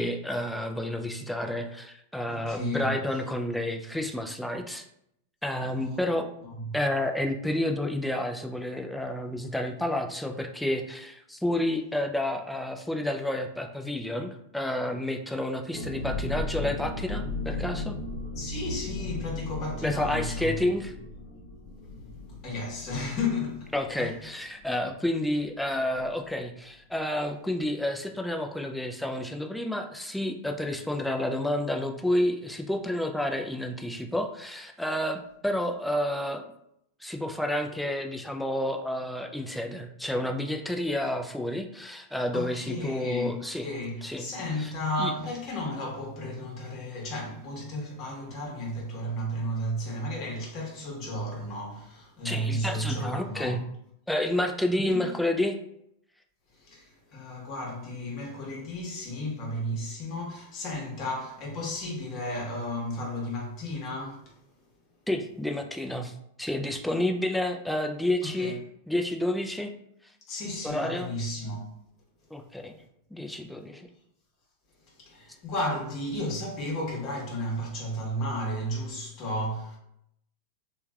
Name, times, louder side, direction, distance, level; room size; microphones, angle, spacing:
voice 1, 0.0-4.8 5.4-6.3 6.7-18.0 19.8-20.9 23.7-36.5 37.0-43.7 44.0-44.3 44.6-44.7 45.0-45.1 52.2-53.6 54.1-55.6 65.1-68.5 68.9-69.7 70.6-71.1 72.3-72.8 73.1-73.9, left 1 dB, 5° left, 0.3 m, -30 dB
voice 2, 2.3-2.9 5.8-6.0 6.4-6.7 18.3-20.6 22.4-24.1 42.3-53.6 54.8-55.1 56.5-64.3 68.2-68.6 70.3-71.7 75.0-79.8, left 1 dB, 40° left, 1.1 m, -33 dB
sound 1, 15.7-25.1 25.4-25.5 25.8-26.1, left 3 dB, 75° left, 0.7 m, -36 dB
3.1 x 2.3 x 2.2 m
hypercardioid pair, 115°, 0 cm